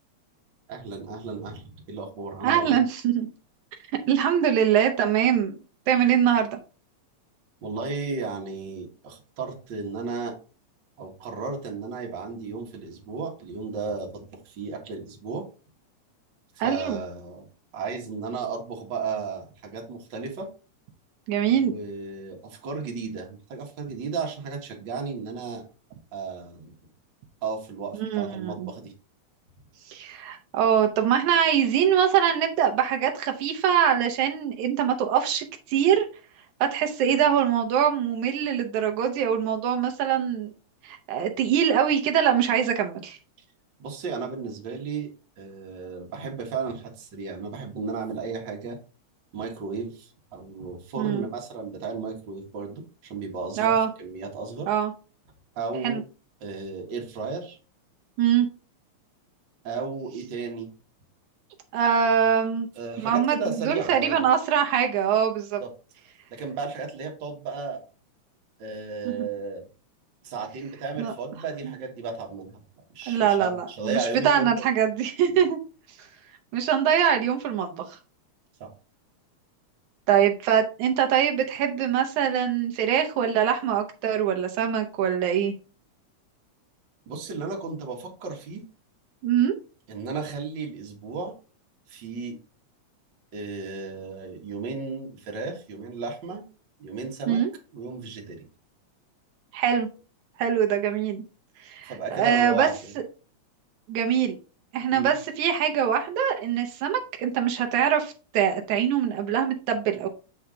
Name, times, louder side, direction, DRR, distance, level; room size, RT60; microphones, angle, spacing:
voice 1, 0.7-2.8 7.6-10.3 11.0-15.5 16.6-17.5 17.7-20.5 21.5-25.6 26.1-26.7 27.4-28.9 43.8-48.8 49.3-54.7 55.6-56.0 56.4-57.6 59.6-60.7 62.8-64.2 65.6-65.7 66.3-67.8 68.6-69.7 70.2-72.6 72.9-74.7 75.4-75.5 78.6-78.7 87.1-88.6 89.9-91.3 91.9-92.4 93.3-96.4 96.8-97.4 97.7-98.4 101.8-103.0 104.9-105.1, right 4 dB, 45° right, 1 dB, 2.0 m, -34 dB
voice 2, 2.4-3.3 4.1-5.5 5.9-6.6 16.6-17.0 21.3-21.7 28.0-28.7 29.9-36.1 36.6-40.5 40.8-43.2 51.0-51.2 53.6-53.9 54.7-54.9 55.8-56.0 58.2-58.5 61.7-62.7 63.0-65.6 69.1-69.2 71.0-71.1 71.6-71.7 73.1-75.6 76.5-77.7 80.1-85.5 89.2-89.5 97.3-97.5 99.5-99.9 100.4-101.2 101.7-102.7 103.9-104.4 104.7-110.1, right 9 dB, 80° right, 4 dB, 2.2 m, -23 dB
8.0 x 4.5 x 3.8 m, 0.34 s
omnidirectional pair, 3.4 m